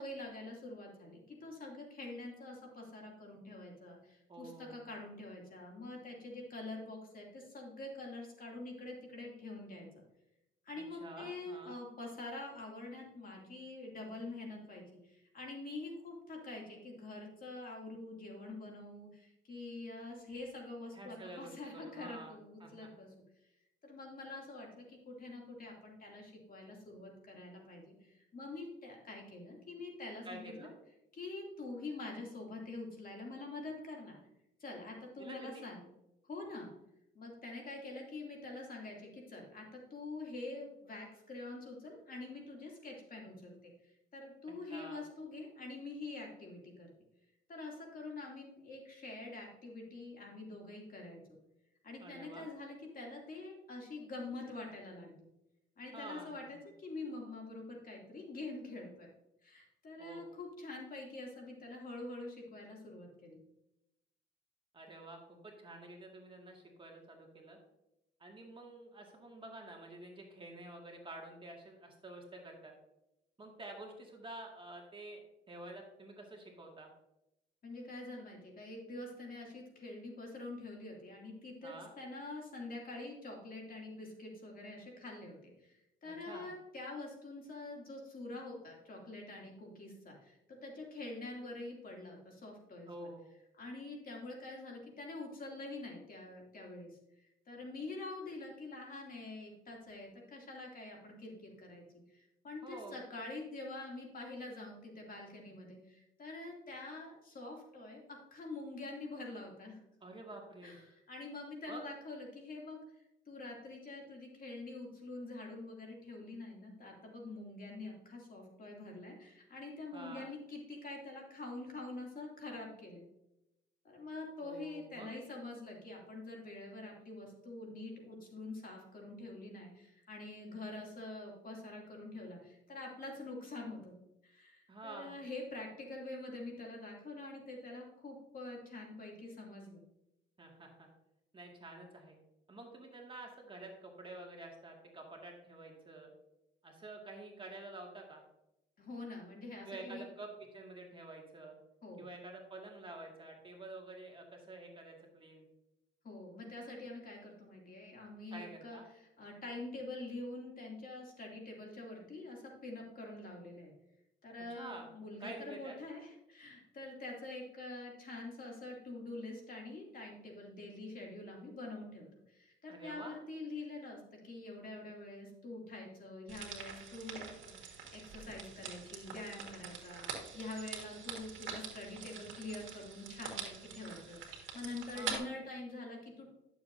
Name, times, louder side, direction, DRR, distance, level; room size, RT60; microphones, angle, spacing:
voice 1, 0.0-9.9 10.7-23.1 23.8-30.7 31.1-34.2 34.6-35.8 36.2-36.7 37.1-46.9 47.5-51.2 51.8-55.3 55.8-59.1 59.4-63.4 77.6-93.1 93.6-109.8 110.6-112.8 113.3-123.1 123.8-134.0 134.2-139.8 148.8-150.0 151.8-152.0 156.0-163.7 164.2-186.3, left 2 dB, 45° left, 0 dB, 2.7 m, -46 dB
voice 2, 4.3-4.8 11.0-11.8 20.9-22.3 22.6-22.9 30.2-30.7 35.2-35.6 44.7-45.0 52.0-52.5 55.9-56.3 60.0-60.2 64.7-67.6 68.2-72.7 73.4-75.2 75.5-76.9 81.6-81.9 86.0-86.5 92.9-93.3 102.6-103.0 110.0-110.8 111.7-111.9 119.9-120.3 124.4-125.1 134.7-135.2 140.4-140.9 141.3-142.2 142.5-146.1 146.6-148.2 149.6-151.5 152.0-155.5 158.3-158.9 164.5-164.9 165.2-165.8 172.7-173.2 184.9-185.3, right 2 dB, 25° right, 0 dB, 2.0 m, -49 dB
sound 1, 176.3-185.2, right 6 dB, 75° right, 1.9 m, -45 dB
11.0 x 7.1 x 2.7 m, 0.86 s
cardioid pair, 90°, 20 cm